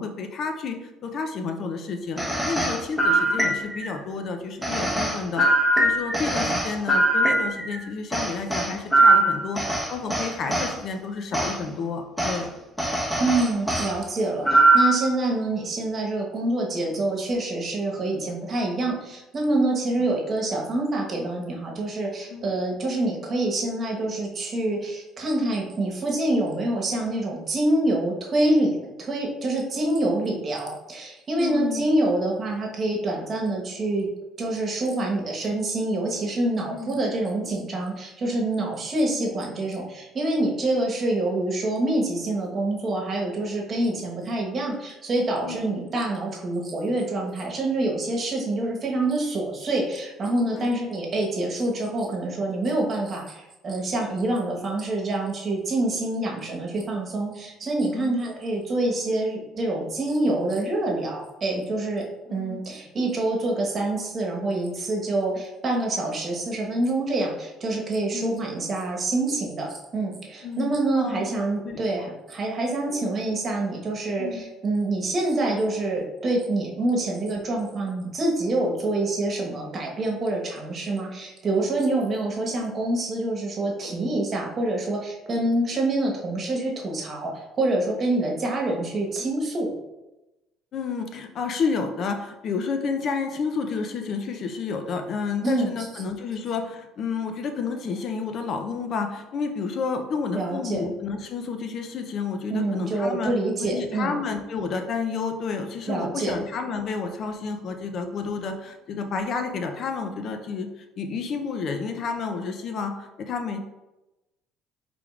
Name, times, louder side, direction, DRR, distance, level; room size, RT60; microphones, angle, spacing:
voice 1, 0.0-12.5 20.0-20.1 22.3-22.5 31.4-31.9 36.7-37.0 39.0-39.3 45.4-45.8 50.5-50.7 57.9-58.2 62.3-62.6 68.1-68.5 70.4-71.3 71.6-71.8 74.2-74.4 90.7-103.3 103.6-110.7 111.0-113.6, left 5 dB, 55° left, 6 dB, 0.6 m, -30 dB
sound 1, 2.2-3.9 4.6-7.8 8.1-10.7 11.3-11.5 12.2-12.4 12.8-13.9 14.4-15.1, right 2 dB, 5° left, 1.1 m, -21 dB
voice 2, 13.2-34.1 34.4-62.0 62.3-89.7 95.4-95.7 100.3-100.9 102.5-104.2 105.9-106.4, right 2 dB, 40° right, -1 dB, 1.2 m, -26 dB
4.9 x 3.4 x 2.4 m, 0.99 s
supercardioid pair, 80°, 0 cm